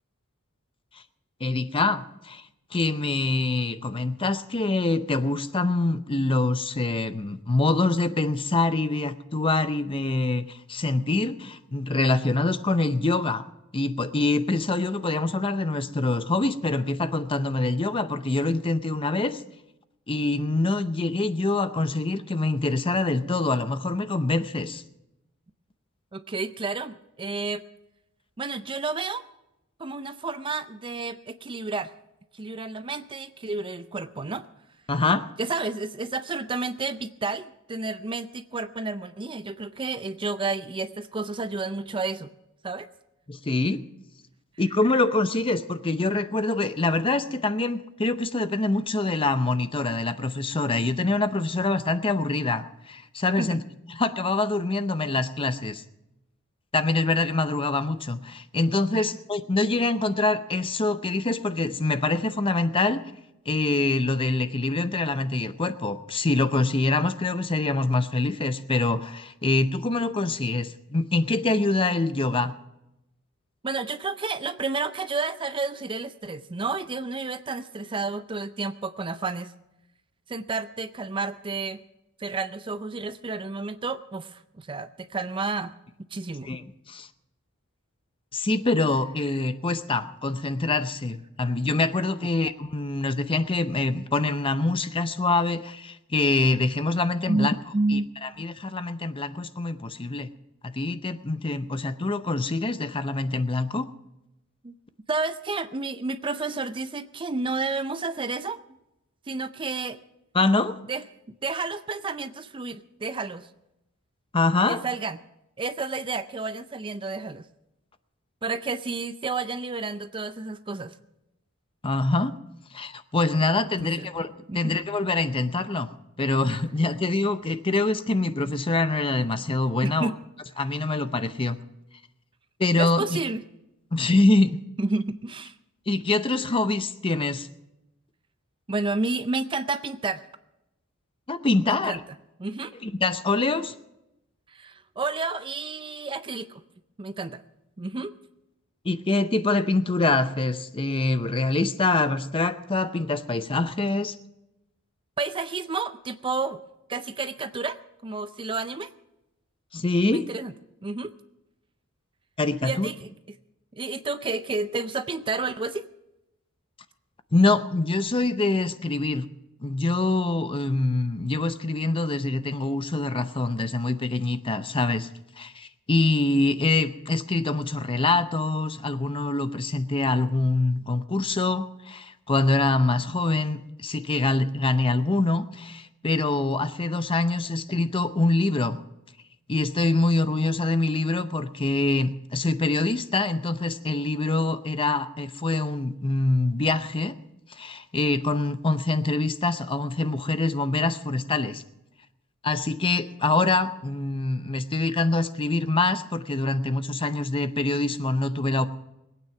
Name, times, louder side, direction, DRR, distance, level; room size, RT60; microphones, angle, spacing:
voice 1, 1.4-2.4 2.7-13.4 13.7-19.4 20.1-24.8 34.9-35.3 43.3-43.8 44.6-53.6 53.9-55.8 56.7-63.0 63.5-72.5 86.4-87.1 88.3-97.6 97.9-100.3 100.6-103.9 110.3-110.8 114.3-114.8 121.8-122.3 122.7-125.9 126.2-130.1 130.6-131.6 132.6-133.2 133.9-134.6 135.9-137.5 141.3-142.0 142.8-143.7 148.8-154.1 159.7-160.3 162.4-162.9 167.3-169.3 169.6-175.1 175.4-188.8 189.5-197.2 197.5-201.6 202.4-208.7, left 2 dB, 25° left, 12 dB, 0.6 m, -25 dB
voice 2, 26.1-27.6 28.4-29.2 29.8-31.9 32.3-34.4 35.4-42.3 42.6-42.9 53.4-53.5 58.9-59.0 73.6-79.5 80.3-81.8 82.2-85.7 86.1-86.5 97.3-98.1 104.6-104.7 105.1-108.6 109.3-110.0 110.9-111.0 111.4-113.5 114.7-115.2 115.6-117.4 118.4-120.9 123.8-124.1 124.5-124.7 129.8-130.1 132.8-133.4 134.8-135.5 138.7-140.2 141.6-142.0 142.4-142.7 144.5-146.6 147.0-147.4 147.8-148.1 155.2-156.6 156.9-157.8 158.0-158.9 160.1-160.5 160.8-161.1 162.6-163.1 163.8-165.9, right 3 dB, 25° right, 12 dB, 0.5 m, -30 dB
21.0 x 9.1 x 5.9 m, 0.89 s
head